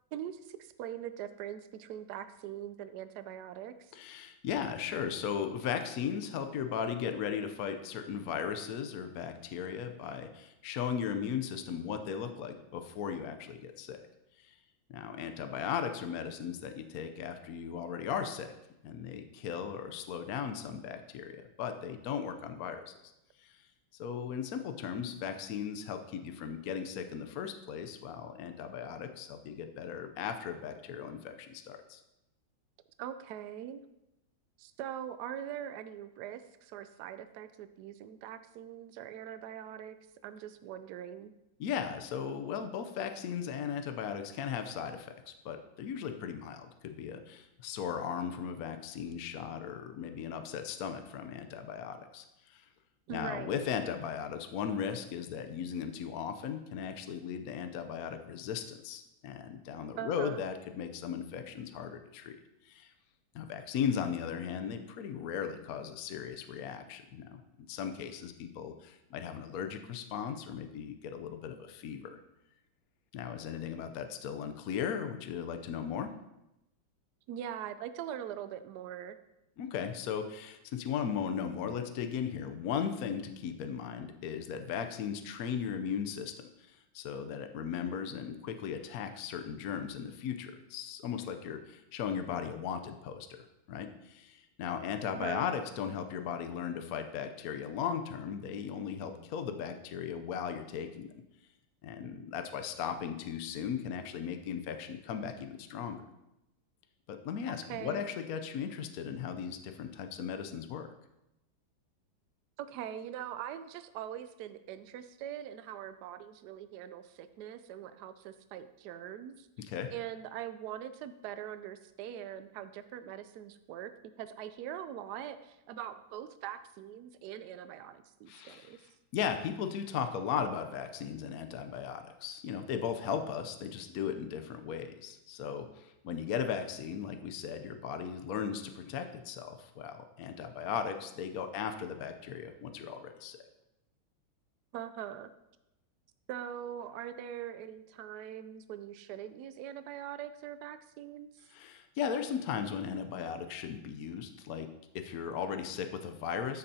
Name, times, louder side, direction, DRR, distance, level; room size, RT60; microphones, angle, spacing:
voice 1, 0.1-3.9 33.0-33.8 34.6-40.0 40.2-41.3 53.1-53.6 60.0-60.4 77.3-79.2 95.1-95.5 107.5-108.0 112.6-119.5 119.9-123.9 124.2-128.8 144.7-145.3 146.3-151.3, right 10 dB, 85° right, 11 dB, 0.9 m, -42 dB
voice 2, 3.9-14.1 14.4-14.5 14.9-18.5 18.8-23.1 23.4-23.6 24.0-32.0 41.6-52.6 53.1-62.4 62.6-62.9 63.3-67.4 67.7-72.2 73.1-76.1 79.6-86.4 86.7-101.1 101.8-106.0 107.1-110.9 119.6-119.9 128.3-128.7 129.1-143.4 151.5-154.7 154.9-156.6, left 7 dB, 75° left, 8 dB, 0.8 m, -37 dB
12.5 x 6.7 x 2.8 m, 0.90 s
omnidirectional pair, 2.3 m